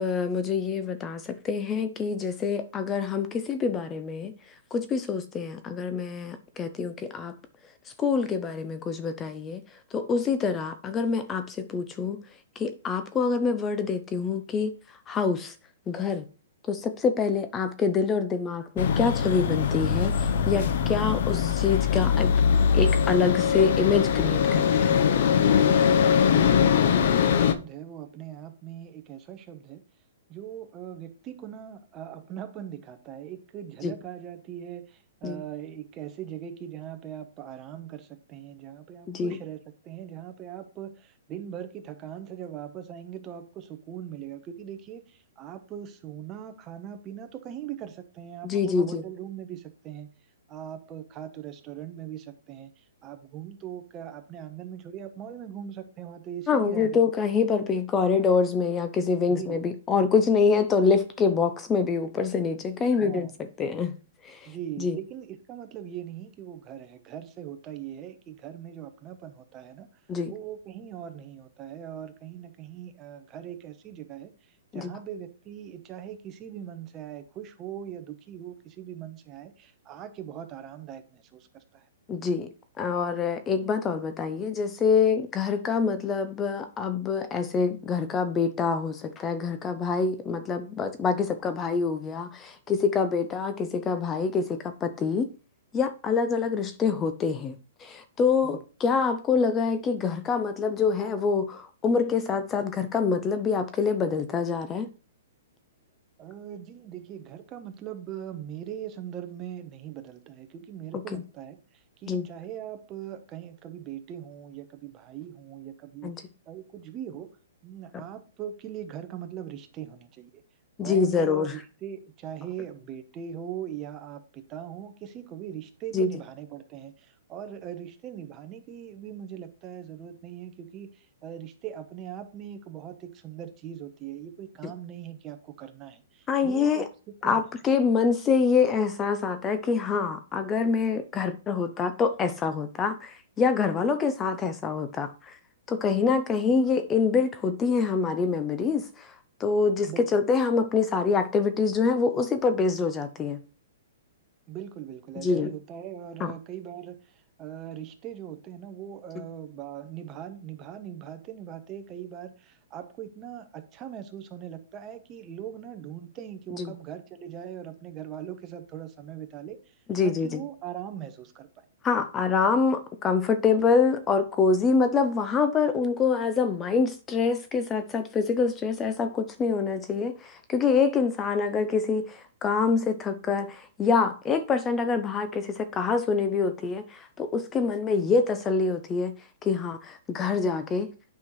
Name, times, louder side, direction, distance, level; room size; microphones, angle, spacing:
voice 1, 0.0-7.4 7.9-12.2 12.6-15.5 15.9-16.2 16.7-22.3 22.7-25.0 33.8-33.9 35.2-35.4 39.1-39.4 48.4-49.0 56.5-63.3 63.6-63.9 64.2-65.0 70.1-70.3 74.7-74.9 82.1-82.5 82.8-95.3 95.7-104.9 111.1-111.2 112.1-112.3 116.0-116.2 120.8-121.6 125.9-126.1 136.3-136.9 137.2-145.4 145.7-153.4 155.2-155.5 156.2-156.3 166.6-166.7 169.9-170.4 171.8-189.1 189.4-190.9, left 5 dB, 15° left, 0.4 m, -26 dB
sound 1, 18.8-27.5, left 7 dB, 60° left, 0.6 m, -22 dB
voice 2, 26.2-29.8 30.3-50.1 50.5-57.0 59.3-59.6 62.9-63.3 64.4-69.9 70.3-81.9 98.5-98.6 106.2-116.2 116.5-117.3 117.6-120.4 120.8-136.8 137.2-137.4 149.9-150.2 154.5-169.7 170.0-171.7, right 10 dB, 25° right, 0.9 m, -40 dB
8.6 x 5.5 x 3.1 m
hypercardioid pair, 150°, 0 cm